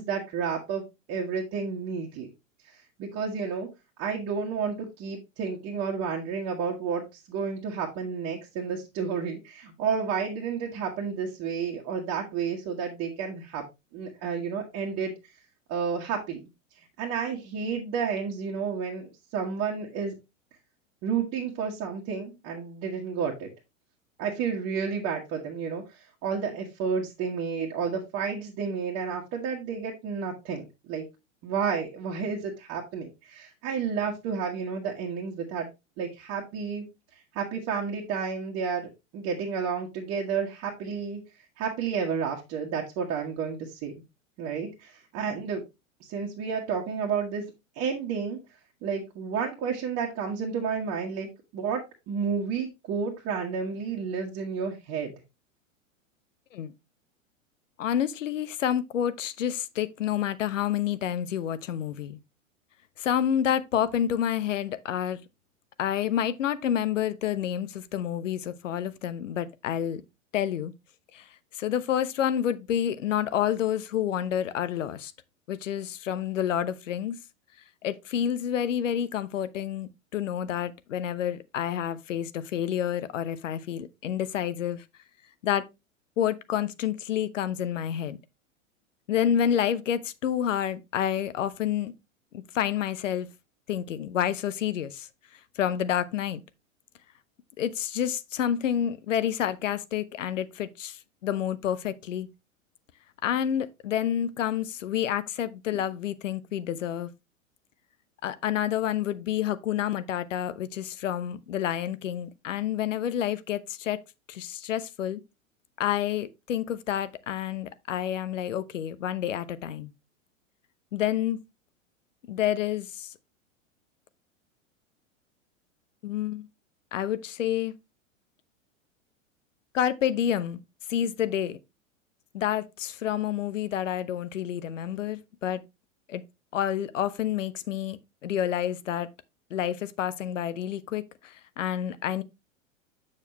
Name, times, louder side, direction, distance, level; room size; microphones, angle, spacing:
voice 1, 0.0-2.3 2.6-3.7 4.0-13.6 13.9-15.1 15.7-16.4 16.8-20.1 21.0-23.5 24.2-31.0 31.4-35.7 36.0-36.9 37.1-41.2 41.6-43.9 44.4-45.6 46.0-47.5 47.7-48.4 48.8-55.1, right 6 dB, 35° right, 1.5 m, -31 dB
voice 2, 57.8-62.2 63.0-65.2 65.8-70.0 70.3-70.7 71.1-71.2 71.5-75.1 75.5-77.2 77.8-84.8 85.4-85.6 86.2-88.2 89.1-91.9 92.3-93.3 93.7-95.1 95.6-96.4 97.6-102.3 103.2-107.1 108.2-114.0 114.3-115.2 115.8-119.9 120.9-121.4 122.3-123.1 126.0-126.5 126.9-127.7 129.7-130.6 130.9-131.6 132.3-135.6 136.1-136.2 136.5-139.1 139.5-142.2, left 10 dB, 70° left, 0.8 m, -29 dB
7.4 x 6.5 x 3.0 m
figure-of-eight pair, 100°, 39 cm